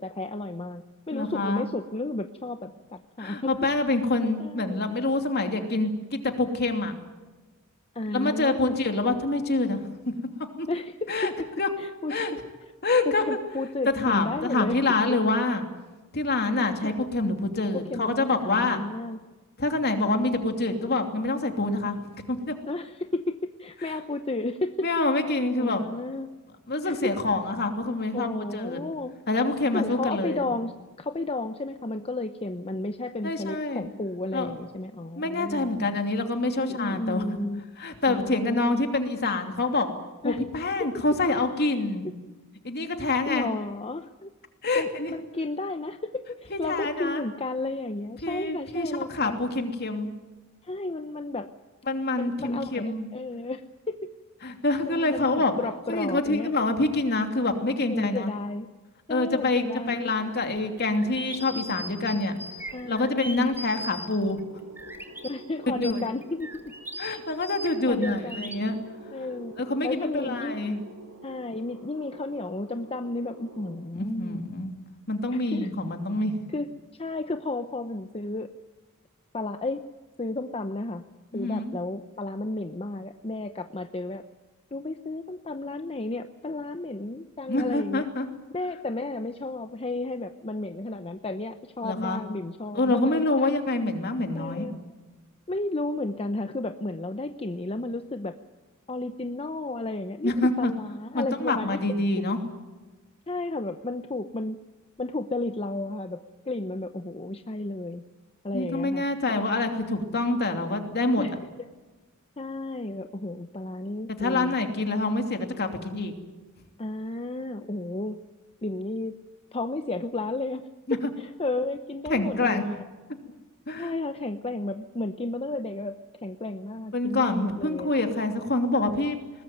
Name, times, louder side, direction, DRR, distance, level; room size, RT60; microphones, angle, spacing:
voice 1, 0.0-3.5 4.4-4.8 7.9-8.7 10.7-11.3 11.8-12.4 13.0-14.8 15.1-15.2 16.6-16.9 17.7-18.1 18.4-19.2 22.7-24.9 25.3-26.3 26.8-27.1 28.1-29.1 29.7-35.7 36.6-37.6 38.1-38.8 40.2-40.4 40.8-40.9 43.3-44.3 44.7-49.4 50.6-51.5 52.2-53.6 53.9-54.0 54.9-55.3 55.6-56.8 57.9-58.7 59.1-60.1 62.7-63.5 65.2-66.5 67.9-68.5 69.1-70.6 71.2-74.4 75.3-75.7 76.5-76.7 77.0-78.5 79.3-79.8 80.2-81.0 81.3-84.2 84.7-88.0 88.5-93.5 94.3-94.7 95.5-98.3 98.9-101.8 103.3-104.6 105.0-108.0 108.4-109.4 111.2-111.3 112.4-114.6 116.8-118.2 118.6-119.1 119.5-122.8 123.8-125.9 126.2-127.9, left 2 dB, 25° left, 8 dB, 0.8 m, -33 dB
voice 2, 1.1-1.7 3.2-6.9 8.1-10.1 10.6-10.7 11.1-11.3 11.6-11.7 12.1-12.3 12.8-13.2 13.9-15.6 16.1-18.8 19.6-22.5 24.8-25.8 26.7-28.8 29.3-30.4 33.2-33.8 34.3-34.5 35.2-37.4 37.8-39.9 40.2-42.1 42.6-43.5 44.6-45.1 46.5-47.2 48.2-50.1 51.9-53.1 54.4-55.5 55.9-58.3 59.1-62.4 62.8-64.4 65.7-66.0 67.0-68.8 69.6-70.8 73.9-74.7 75.1-76.5 81.3-81.8 87.5-88.3 91.8-92.2 92.7-94.7 100.2-100.7 101.1-102.4 108.5-111.2 114.2-116.1 120.9-121.0 122.1-122.6 123.7-123.9 126.9-129.2, left 2 dB, 50° left, 5 dB, 2.8 m, -26 dB
sound 1, 59.8-73.7, right 1 dB, 80° right, 6.3 m, -48 dB
sound 2, 60.4-65.3 65.8-68.6, equal, 10° right, 2.7 m, -39 dB
22.0 x 19.5 x 9.3 m, 1.2 s
head